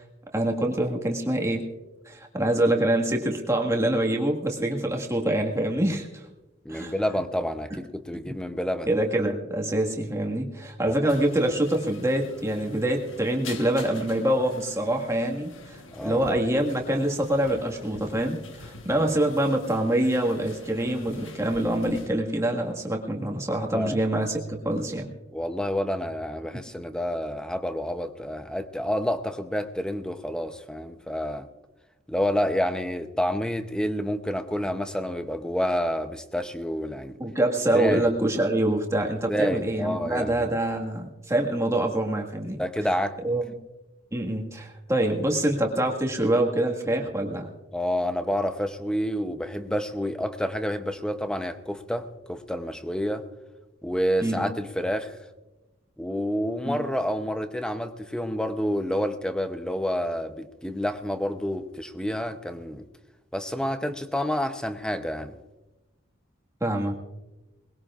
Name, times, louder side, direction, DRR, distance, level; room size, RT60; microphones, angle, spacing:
voice 1, 0.3-1.7 2.0-6.2 6.7-6.9 8.2-8.4 8.9-25.1 37.2-42.6 43.2-43.4 44.1-47.5 54.2-54.5 56.6-56.8 66.6-66.9, right 1 dB, 15° right, 1 dB, 1.7 m, -25 dB
voice 2, 6.6-8.9 10.8-11.0 15.9-16.2 23.7-24.0 25.3-31.5 32.1-37.2 37.7-38.1 39.3-40.3 42.6-43.2 47.7-53.3 53.8-55.2 56.0-62.8 63.3-65.3, equal, 5° left, 8 dB, 0.7 m, -29 dB
sound 1, 11.1-22.1, left 3 dB, 75° left, 1.3 m, -45 dB
22.5 x 20.0 x 2.5 m, 1.1 s
head